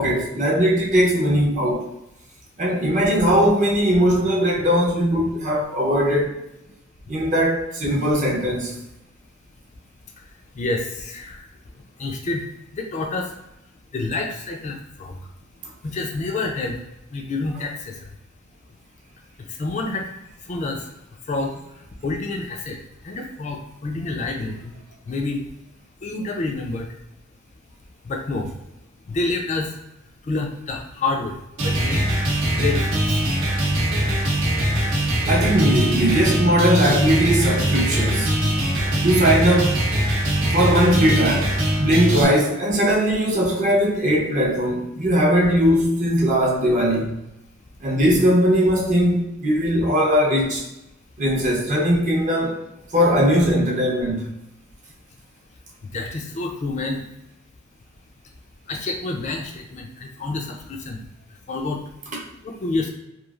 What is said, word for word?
pockets. Liability takes money out. And imagine how many emotional breakdowns we could have avoided in that simple sentence. Yes. Instead, they taught us the life cycle of frog, which has never helped me during taxation. If someone had shown us a frog holding an asset and a frog holding a liability, maybe we would have remembered. But no, they left us to learn the hard way. They- I think the biggest modern liability is subscriptions. You sign up for one free trial, blink twice, and suddenly you subscribe with eight platforms you haven't used since last Diwali. And this company must think we will all are rich princess running kingdom for unused entertainment. That is so true, man. I checked my bank statement and found a subscription I forgot for two years.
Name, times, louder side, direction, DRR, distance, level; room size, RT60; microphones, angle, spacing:
voice 1, 0.0-1.9 2.6-6.4 7.1-8.7 35.3-38.3 39.0-39.9 40.5-47.2 47.8-50.6 51.2-52.6 52.9-54.3, equal, 40° right, -2 dB, 0.6 m, -19 dB
voice 2, 10.6-11.4 12.0-12.4 12.7-13.3 13.9-15.2 15.8-16.8 17.1-17.7 19.6-20.1 20.5-20.8 21.3-21.5 22.0-22.8 23.0-24.7 25.1-25.4 26.0-26.9 28.1-28.5 29.1-29.7 30.3-31.3 31.6-32.1 32.6-33.0 55.9-57.0 58.7-60.5 60.9-61.0 61.5-61.8 62.6-62.9, left 3 dB, 35° left, 1 dB, 0.3 m, -27 dB
sound 1, 31.6-42.2, right 1 dB, 75° right, 0.8 m, -22 dB
3.0 x 2.3 x 2.3 m, 0.88 s
head